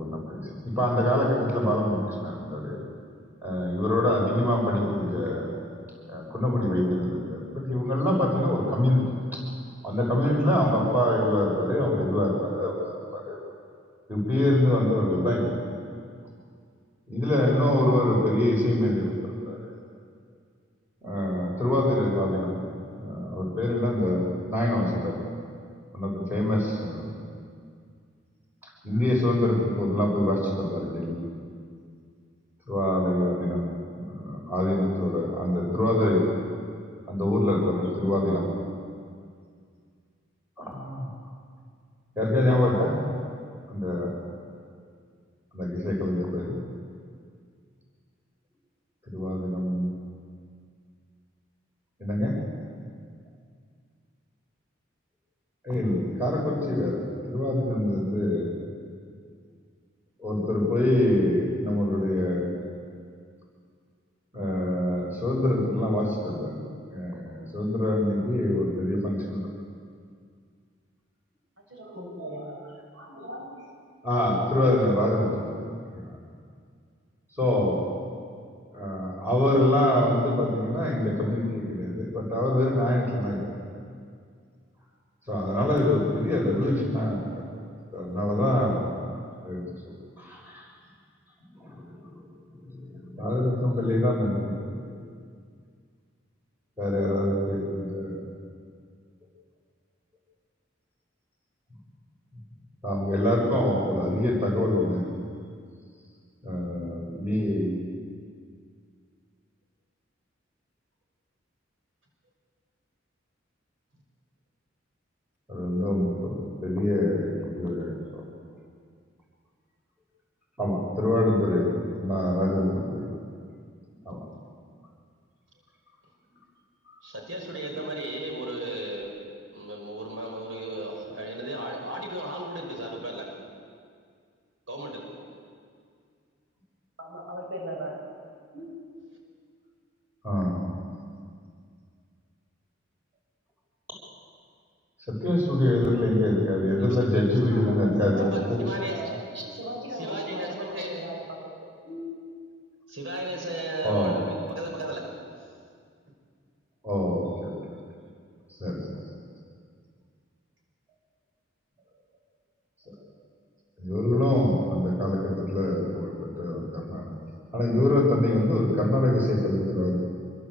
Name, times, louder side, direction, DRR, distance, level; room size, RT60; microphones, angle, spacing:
voice 1, 0.0-2.8 3.4-5.4 6.1-9.4 9.8-13.4 14.1-15.7 17.1-19.1 19.5-19.7 21.0-22.5 23.0-25.2 25.9-27.1 28.8-31.2 32.7-33.7 34.0-36.2 37.1-38.5 40.6-41.1 42.2-43.0 43.7-44.1 45.5-46.6 49.1-49.9 52.0-52.4 55.6-58.5 60.2-62.5 64.3-66.6 66.9-69.5 74.0-75.6 75.9-76.2 77.4-77.8 78.7-83.4 85.3-87.2 87.9-90.6 91.6-92.2 92.7-94.8 96.8-98.2 102.8-105.0 106.4-107.8 115.5-118.2 120.6-121.7 122.0-123.1 124.1-124.2 140.2-140.7 141.0-141.2 145.1-148.6 153.8-154.2 156.8-157.5 158.6-159.0 163.8-167.1 167.5-170.0, left 1 dB, 10° right, -2 dB, 7.0 m, -25 dB
voice 2, 71.7-73.7 137.0-138.0 138.5-138.7 147.5-152.0, equal, 70° right, 0 dB, 7.4 m, -37 dB
voice 3, 127.0-129.2 129.5-133.3 134.7-135.0 146.8-147.0 148.2-149.0 149.3-149.4 149.9-151.0 152.9-155.0, right 1 dB, 90° right, 0 dB, 5.6 m, -35 dB
27.0 x 23.0 x 8.4 m, 2.1 s
head